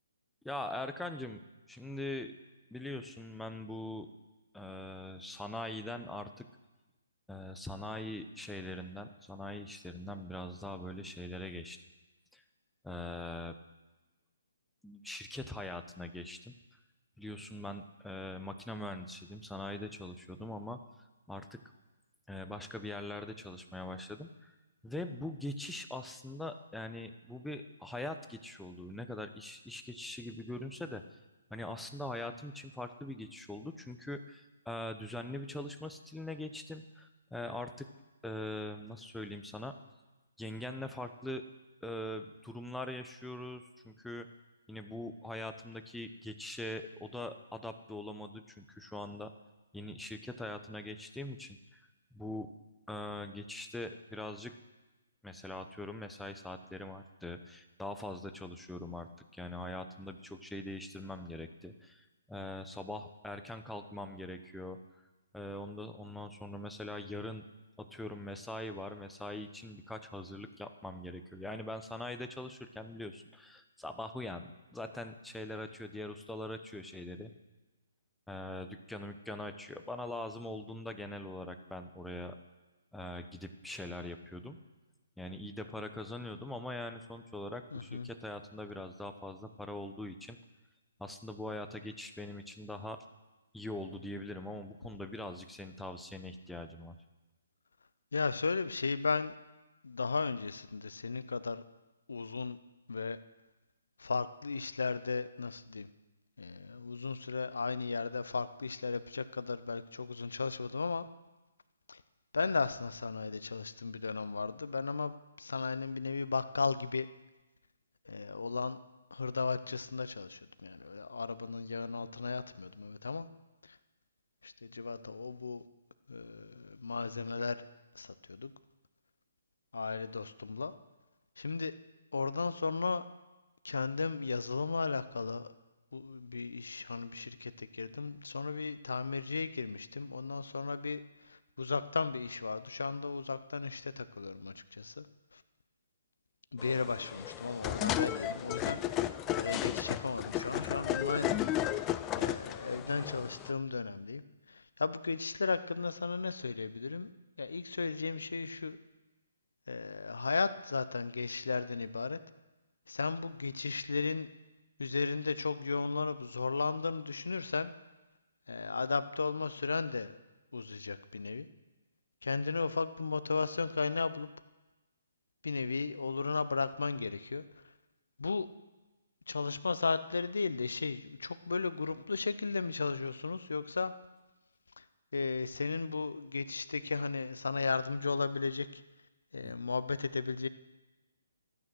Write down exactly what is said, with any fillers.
Ya Erkancığım, şimdi biliyorsun ben bu e, sanayiden artık e, sanayi şeylerinden, sanayi işlerinden biraz daha böyle şeylere geçtim. E, Şirket hayatına geçtim. Biliyorsun ben e, makine mühendisiydim, sanayide çalışıyordum ama artık e, başka bir yerlerde çalışmaya başladım. Ve bu geçiş aslında yani bu bir hayat geçişi oldu. Ne kadar iş, iş geçişi gibi görünse de hani aslında hayatım için farklı bir geçiş oldu. Çünkü e, düzenli bir çalışma stiline geçtim. E, artık e, nasıl söyleyeyim sana, yengenle farklı e, durumlar yaşıyoruz. Çünkü yine bu hayatımdaki geçişe o da adapte olamadı. Çünkü şu anda yeni şirket hayatına geçtiğim için bu e, geçişte birazcık, mesela atıyorum, mesai saatlerim arttı. Daha fazla çalışıyorum artık. Yani hayatımda birçok şey değiştirmem gerekti. Ee, sabah erken kalkmam gerekiyor. Ee, onda, ondan sonra mesela yarın atıyorum mesai var. Mesai için birkaç hazırlık yapmam gerekiyor. Yani ben sanayide çalışırken biliyorsun. Sabah uyan. Zaten şeyler açıyor. Diğer ustalar açıyor şeyleri. Ee, dükkanı mükkanı açıyor. Bana lazım olduğunda genel olarak ben oraya e, gidip bir şeyler yapıyordum. Yani iyi de para kazanıyordum ama yani sonuç olarak Hı bu hı. şirket hayatında biraz daha fazla para olduğu için aslında bu hayata geçiş benim için daha iyi oldu diyebilirim ama bu konuda birazcık senin tavsiyene ihtiyacım var. Ya şöyle bir şeyi ben daha öncesinde senin kadar uzun ve farklı işlerde nasıl diyeyim eee, uzun süre aynı yerde farklı işler yapacak kadar belki çok uzun çalışmadım ama ben de aslında sanayide çalıştığım bir dönem vardı. Ben ama sanayinin bir nevi bakkal gibi eee, olan hırdavatçısında çalışıyordum yani öyle arabanın yağın altına yatmıyordum, evet, ama işte civata o bu eee, malzemeler satıyorduk aile dostumla. Şimdi oradan sonra kendim yazılımla alakalı bu- bir iş, hani bir şirkete girdim. Sonra bir tamirciye girmiştim. Ondan sonra bir uzaktan bir iş vardı. Şu anda uzaktan işte takılıyorum açıkçası. Bir yere başvurmuştum ama eee, iş yapamadım. Şu anda online evden çalıştığım dönemdeyim. Ya bu geçişler hakkında sana ne söyleyebilirim? Ya ilk söyleyeceğim şey şu. Eee, hayat zaten geçişlerden ibaret. Sen bu geçişlerin üzerinde çok yoğunlanıp zorlandığını düşünürsen eee, adapte olma süren de uzayacak bir nevi. Kendine ufak bir motivasyon kaynağı bulup bir nevi oluruna bırakman gerekiyor. Bu çalışma saatleri değil de şey, çok böyle gruplu şekilde mi çalışıyorsunuz, yoksa eee, senin bu geçişteki hani sana yardımcı olabilecek, eee, muhabbet edebilecek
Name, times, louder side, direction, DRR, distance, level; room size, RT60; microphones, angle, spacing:
voice 1, 0.4-1.4 1.7-2.3 2.7-4.1 4.5-6.5 7.3-11.8 12.3-12.4 12.8-13.5 14.8-16.5 17.2-20.8 21.3-21.6 22.3-24.5 24.8-31.0 31.5-37.9 38.2-39.8 40.4-41.4 41.8-44.3 44.7-49.3 49.7-52.5 52.9-54.5 55.2-64.8 65.3-67.4 67.8-77.3 78.3-82.4 82.9-84.6 85.2-90.4 91.0-93.0 93.5-97.0 189.4-189.5, left 1 dB, 5° left, 7 dB, 0.9 m, -42 dB
voice 2, 87.7-88.1 98.1-99.3 99.8-101.6 102.1-102.6 102.9-103.2 104.0-105.9 106.4-111.1 111.9-112.0 112.3-117.1 118.1-118.8 119.1-123.3 123.6-123.8 124.4-125.6 126.1-127.7 127.9-128.5 129.7-130.7 131.4-131.7 132.1-133.1 133.6-135.5 135.9-145.1 145.3-145.4 146.5-148.8 149.4-151.3 152.1-154.2 154.5-157.1 157.4-158.8 159.7-162.2 162.9-164.3 164.8-167.7 168.5-170.2 170.5-171.5 172.2-174.3 175.4-177.4 178.2-178.5 179.3-183.9 184.8-184.9 185.1-188.8 189.3-190.5, left 4 dB, 75° left, 14 dB, 0.7 m, -35 dB
sound 1, 146.6-153.5, left 13 dB, 20° left, 0.4 m, -34 dB
14.0 x 9.5 x 6.3 m, 1.1 s
figure-of-eight pair, 140°, 0 cm